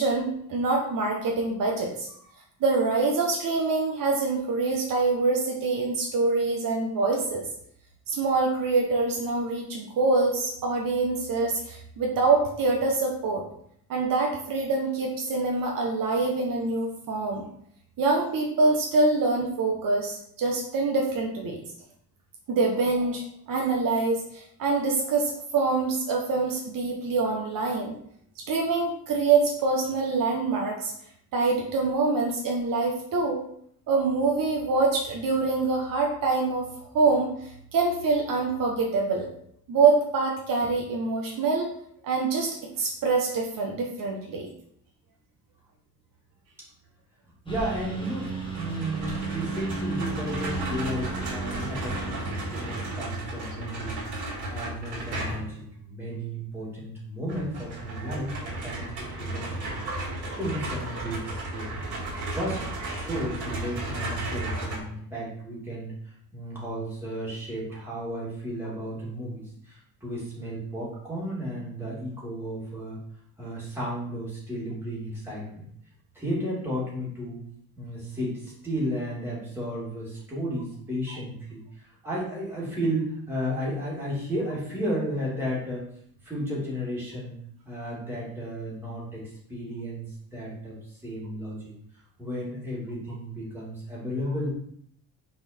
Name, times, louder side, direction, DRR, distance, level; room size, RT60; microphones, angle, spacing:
voice 1, 0.0-2.1 2.6-7.4 8.1-13.4 13.9-17.4 18.0-21.6 22.5-27.9 28.5-30.9 31.3-33.4 33.9-36.7 36.9-37.3 37.7-39.3 39.7-41.7 42.0-44.5, right 3 dB, 60° right, 0 dB, 1.1 m, -25 dB
voice 2, 47.4-59.7 60.3-61.8 62.3-73.0 73.4-75.6 76.1-77.4 77.8-81.6 82.0-85.9 86.2-87.3 87.7-91.7 92.2-94.5, equal, 5° right, -7 dB, 2.5 m, -33 dB
Engine, 47.5-52.9, right 3 dB, 15° left, 1.5 m, -35 dB
sound 1, 48.0-55.6 57.3-64.8, right 2 dB, 85° right, 2.7 m, -34 dB
5.7 x 4.2 x 4.4 m, 0.67 s
cardioid pair, 160°, 38 cm